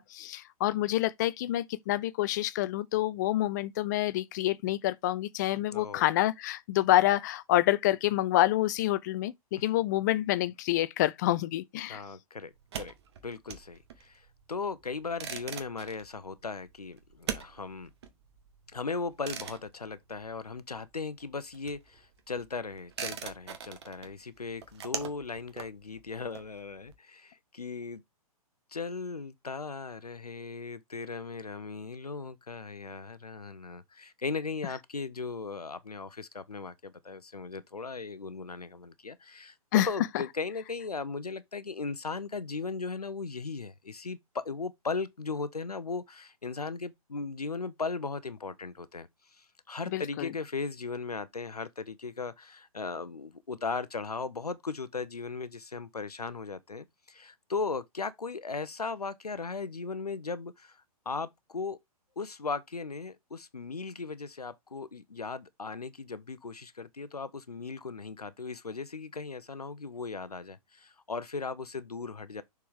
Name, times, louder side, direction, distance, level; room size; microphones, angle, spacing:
voice 1, 0.0-12.0 39.7-39.9 49.9-50.3, left 15 dB, 30° left, 0.5 m, -27 dB
voice 2, 5.7-6.1 9.6-9.7 11.9-12.9 13.2-17.9 18.7-28.0 28.7-60.8 61.1-61.8 62.2-72.4, left 4 dB, 80° left, 0.7 m, -37 dB
sound 1, 12.5-20.9 21.1-26.9, right 8 dB, 45° right, 1.6 m, -42 dB
6.8 x 4.6 x 3.6 m
figure-of-eight pair, 120°, 19 cm